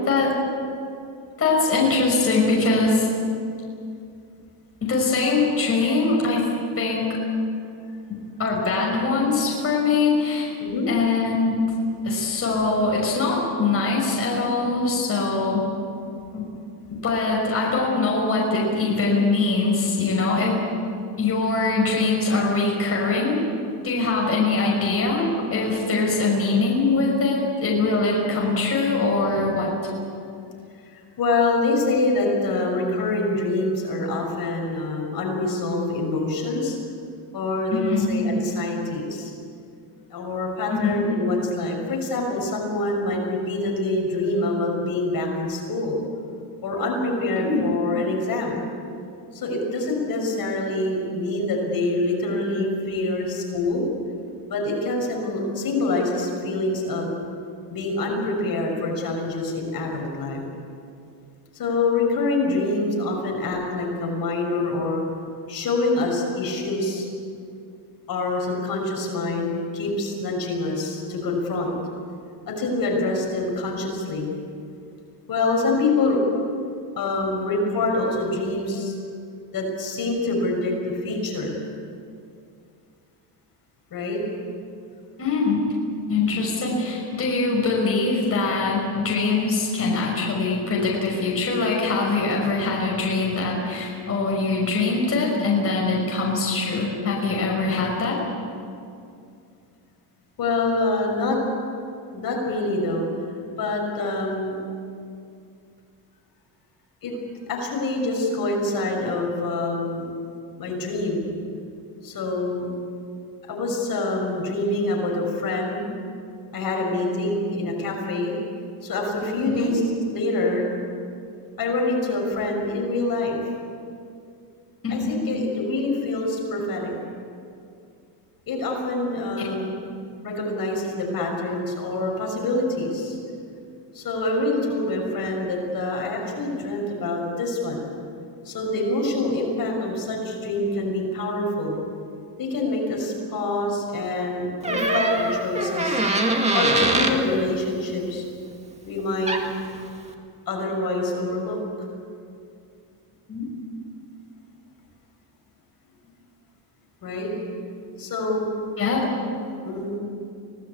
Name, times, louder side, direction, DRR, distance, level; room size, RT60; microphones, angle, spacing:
voice 1, 1.4-3.1 4.8-6.5 6.8-7.2 8.1-10.5 10.9-11.6 12.0-15.6 16.3-16.4 17.0-20.6 21.2-23.4 23.8-29.7 37.7-38.2 40.7-41.0 47.4-47.6 85.2-85.6 86.1-98.2 119.5-119.7 124.8-125.1 129.4-129.5 153.3-153.5 158.8-159.0, left 3 dB, 30° left, -2 dB, 5.8 m, -22 dB
voice 2, 30.9-36.8 37.3-39.3 40.1-46.0 46.6-48.6 49.3-53.9 54.5-57.1 57.7-60.4 61.5-65.0 65.5-67.1 68.1-71.7 72.5-74.3 75.3-76.2 77.0-79.0 79.5-81.5 83.9-84.2 86.3-86.4 100.4-101.4 102.1-103.1 103.6-104.5 107.0-107.1 107.5-110.0 110.6-111.3 112.0-112.7 113.5-115.9 116.5-118.3 118.8-119.8 120.1-120.7 121.6-123.4 124.9-126.9 128.5-129.7 130.2-133.2 133.9-137.8 138.4-141.8 142.4-146.0 146.5-148.2 148.8-149.3 150.5-151.6 157.0-157.3 158.0-158.5 159.6-160.0, left 2 dB, 50° left, 0 dB, 6.3 m, -25 dB
Door, 144.6-147.2 149.0-149.1 149.3-149.6, right 2 dB, 15° right, 2.2 m, -22 dB
25.0 x 19.0 x 8.5 m, 2.4 s
cardioid pair, 130°, 46 cm